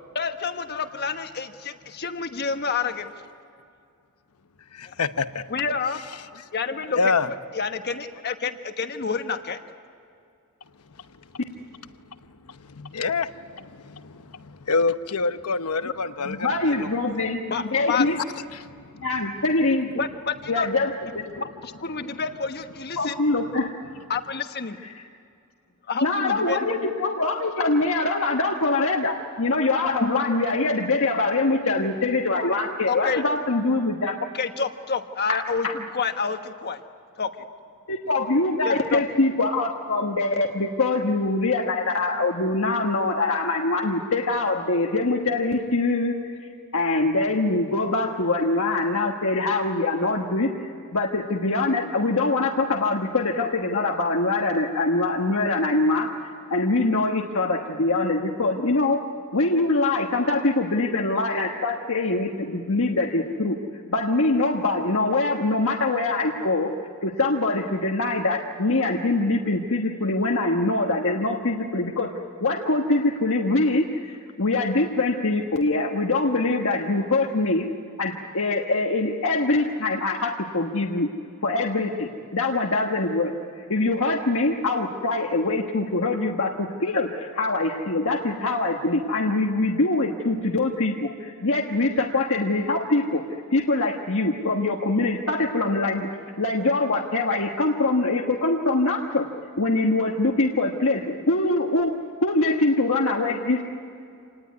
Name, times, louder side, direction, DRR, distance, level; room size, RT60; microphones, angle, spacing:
voice 1, 0.1-3.1 4.8-4.9 5.5-6.0 6.5-7.1 7.5-9.6 17.5-18.1 19.9-20.7 21.4-23.2 24.1-24.8 25.9-26.9 30.0-30.1 32.3-32.6 32.9-33.2 34.3-36.8 37.2-37.3 38.6-39.0, left 5 dB, 45° left, 7 dB, 1.3 m, -28 dB
voice 2, 4.7-5.4 6.9-7.3 12.5-16.9 18.5-19.1, left 4 dB, 80° left, 11 dB, 0.9 m, -27 dB
voice 3, 16.2-17.4 17.7-18.2 19.0-19.9 20.5-21.2 23.0-23.7 24.8-24.9 26.0-34.2 35.3-35.7 37.9-46.1 46.7-56.1 56.5-59.0 59.3-63.6 63.9-66.7 67.0-72.1 72.4-77.6 78.0-81.1 81.4-93.2 93.5-96.1 96.4-99.3 99.6-101.9 102.2-103.6, left 2 dB, 65° left, 2 dB, 1.4 m, -23 dB
27.5 x 19.0 x 9.5 m, 2.4 s
head